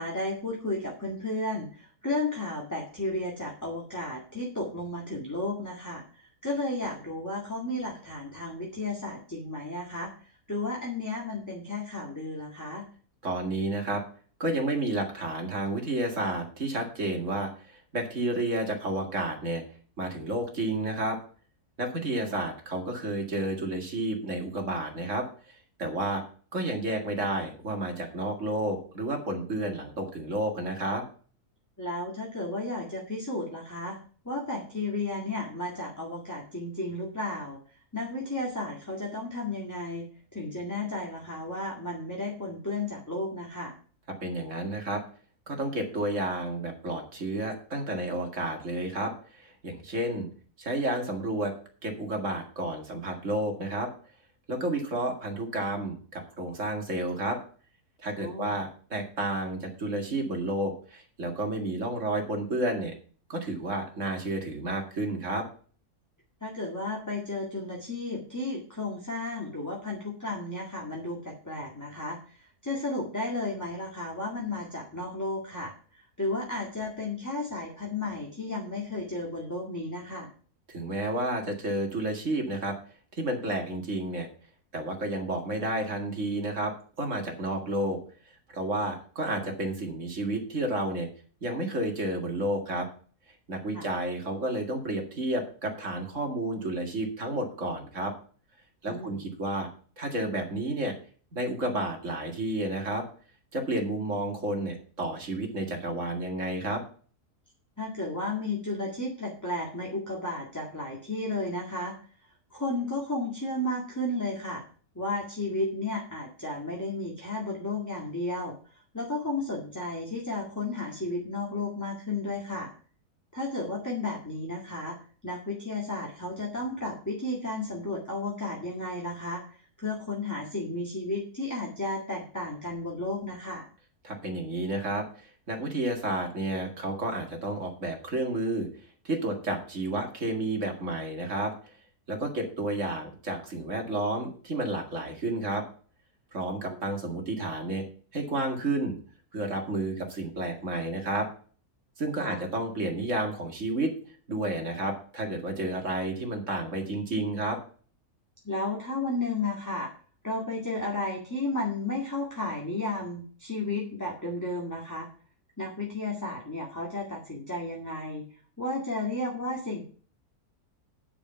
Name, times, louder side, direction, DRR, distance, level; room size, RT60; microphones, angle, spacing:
voice 1, 0.0-10.1 10.5-12.8 22.2-22.4 31.8-34.0 34.2-37.6 37.9-43.7 58.2-58.6 66.4-75.7 76.2-80.3 93.7-93.9 98.8-99.2 107.8-111.9 112.5-114.6 115.0-118.5 118.9-122.7 123.3-125.0 125.2-129.4 129.8-133.7 146.7-146.8 152.2-152.4 158.4-159.9 160.2-165.1 165.6-168.2 168.6-169.8, left 2 dB, 10° left, -2 dB, 1.9 m, -33 dB
voice 2, 13.2-14.0 14.4-19.6 20.0-21.2 21.8-26.2 26.5-31.0 44.2-45.0 45.5-50.3 50.6-51.5 51.8-53.9 54.5-57.4 58.0-62.9 63.3-65.5 80.7-82.8 83.1-84.3 84.7-88.0 88.5-91.1 91.4-92.9 93.5-98.1 98.8-99.7 100.0-100.9 101.3-103.0 103.5-106.8 134.0-138.7 139.0-141.5 142.1-145.6 146.3-147.8 148.1-149.0 149.3-151.3 152.0-153.9 154.3-157.6, right 1 dB, 50° right, 2 dB, 2.4 m, -31 dB
9.8 x 5.3 x 6.9 m, 0.42 s
omnidirectional pair, 1.6 m